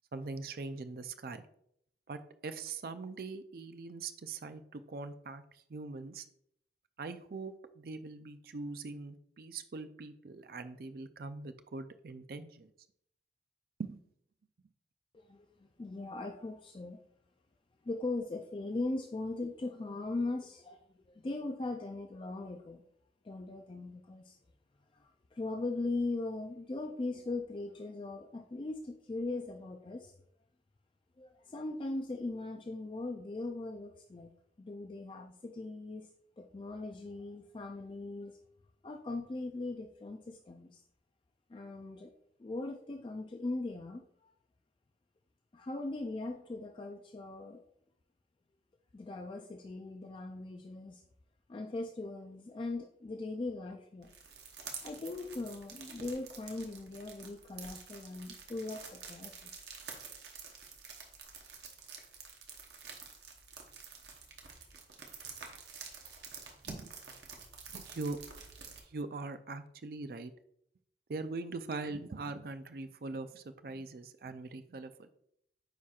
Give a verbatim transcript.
something strange in the sky. But if someday aliens decide to contact humans, I hope they will be choosing peaceful people and they will come with good intentions. Yeah, I hope so. Because if aliens wanted to harm us, they would have done it long ago, don't you think? Because probably uh, they are peaceful creatures or at least curious about us. Sometimes I imagine what their world looks like. Do they have cities, technology, families, or completely different systems? And what if they come to India? How would they react to the culture, the diversity, the languages, and festivals, and the daily life here? I think uh, they will find India very colorful and full of surprises. You, you are actually right. They are going to find our country full of surprises and very colorful.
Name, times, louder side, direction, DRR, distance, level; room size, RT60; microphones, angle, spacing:
voice 1, 0.1-1.5 2.1-5.4 5.7-6.3 7.0-12.7 13.8-14.0 66.7-66.9 67.7-68.2 68.9-70.3 71.1-75.1, right 3 dB, 55° right, 10 dB, 0.4 m, -42 dB
voice 2, 15.1-15.5 15.8-17.0 17.8-22.8 23.2-24.4 24.9-30.1 31.2-34.3 34.6-36.1 36.4-38.4 38.8-40.8 41.5-42.1 42.4-44.3 45.5-47.6 48.9-51.0 51.5-54.1 54.8-59.5, left 2 dB, 30° left, 4 dB, 0.3 m, -39 dB
sound 1, 54.0-68.8, right 5 dB, 70° right, 1.0 m, -49 dB
9.3 x 4.3 x 2.4 m, 0.72 s
head